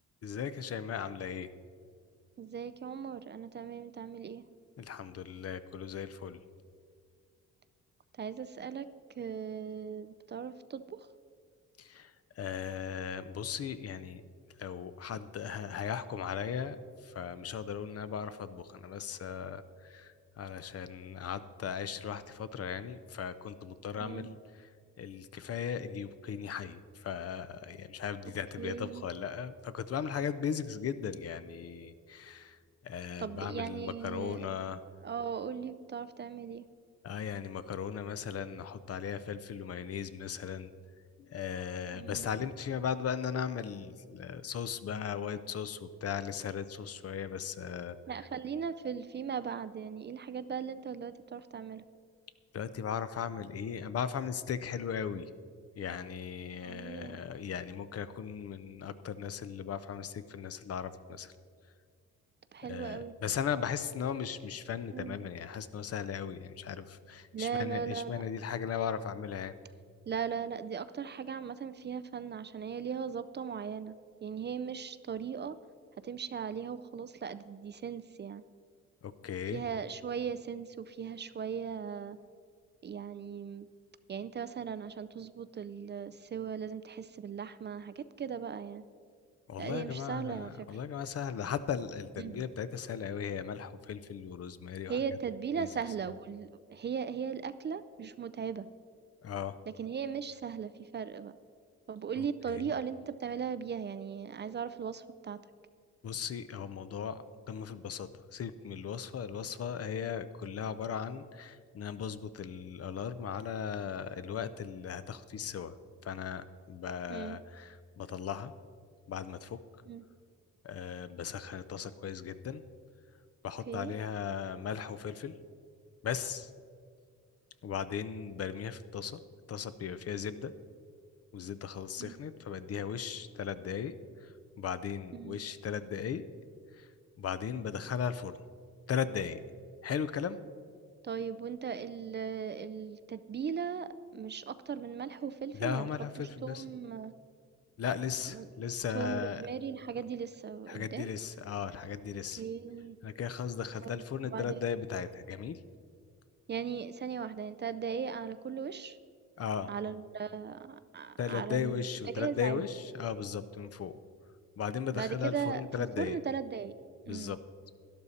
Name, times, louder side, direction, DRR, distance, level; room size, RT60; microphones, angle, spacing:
voice 1, 0.2-1.5 4.8-6.4 11.8-14.2 14.6-16.8 17.0-24.7 25.0-32.6 32.8-34.8 37.0-40.7 41.3-48.0 52.5-55.3 55.8-61.3 62.7-69.5 79.0-79.6 89.5-95.0 95.6-95.7 99.2-99.6 102.2-102.7 106.0-115.7 116.0-118.5 119.1-119.6 120.6-122.6 123.4-125.3 126.0-126.5 127.6-129.2 129.5-130.5 131.3-133.9 134.2-136.2 136.7-136.9 137.2-138.4 138.9-139.4 139.8-140.4 145.5-146.6 147.8-149.4 150.7-152.4 153.0-155.6 159.4-159.7 161.2-164.0 164.6-166.2 167.1-167.4, left 7 dB, 50° left, 13 dB, 0.6 m, -37 dB
voice 2, 2.4-4.4 8.2-8.9 9.2-11.1 24.0-24.3 28.6-29.0 33.2-34.5 35.0-36.7 41.9-42.3 48.1-51.8 56.6-57.2 62.5-63.1 64.9-65.2 67.3-68.2 70.1-73.9 74.2-75.6 76.0-78.4 79.5-82.2 82.8-83.7 84.1-88.8 89.6-90.7 92.2-92.4 94.9-98.7 99.8-101.3 101.9-105.4 117.1-117.4 119.9-120.0 123.7-123.9 132.0-132.2 135.1-135.4 141.0-145.9 146.4-147.1 148.3-148.5 148.9-151.1 152.4-153.0 153.8-154.0 154.3-154.5 156.5-159.0 159.7-161.7 162.0-162.6 164.9-166.7 167.1-167.3, right 7 dB, 35° right, 14 dB, 0.4 m, -38 dB
12.0 x 11.5 x 4.2 m, 2.1 s
cardioid pair, 100°, 32 cm